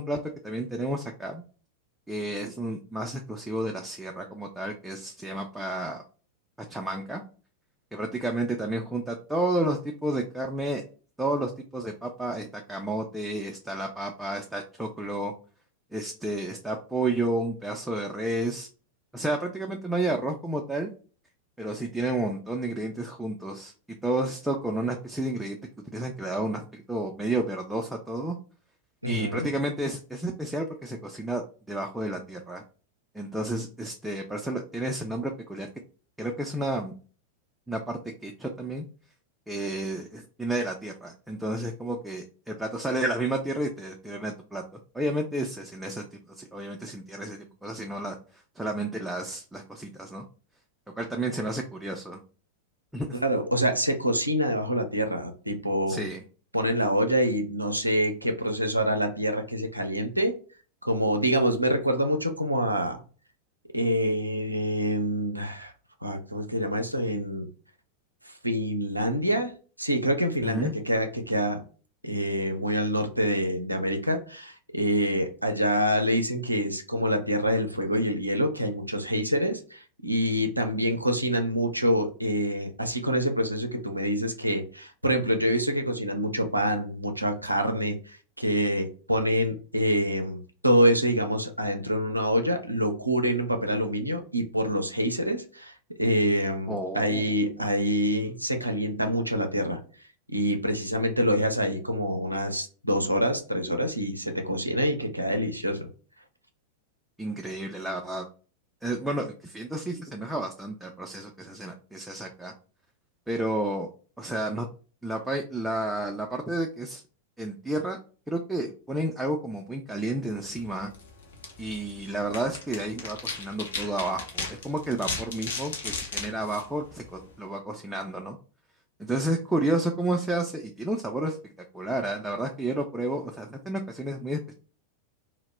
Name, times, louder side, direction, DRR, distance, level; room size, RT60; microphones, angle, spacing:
voice 1, 0.0-1.4 2.1-6.0 6.7-7.2 7.9-10.8 11.2-15.3 15.9-18.7 19.1-20.9 21.6-28.4 29.0-31.4 31.7-32.6 33.1-35.7 36.2-36.9 37.7-38.8 39.5-44.6 44.9-48.2 48.6-50.2 51.0-52.2 52.9-53.2 55.9-56.2 70.4-70.7 96.7-97.3 107.2-108.3 108.8-112.5 113.3-113.9 114.2-114.7 115.0-117.0 117.4-118.0 118.3-120.9 121.6-128.4 129.0-131.4 131.7-134.5, right 1 dB, 5° right, 1 dB, 0.3 m, -31 dB
voice 2, 29.0-29.5 53.1-56.1 56.5-60.3 60.8-63.0 63.7-65.7 66.0-67.5 68.3-69.5 69.8-71.6 72.0-95.7 96.0-99.8 100.3-105.9, equal, 85° right, 6 dB, 0.4 m, -26 dB
sound 1, 120.4-127.4, left 4 dB, 65° left, 0.5 m, -37 dB
2.0 x 2.0 x 3.2 m, 0.38 s
figure-of-eight pair, 90°, 0 cm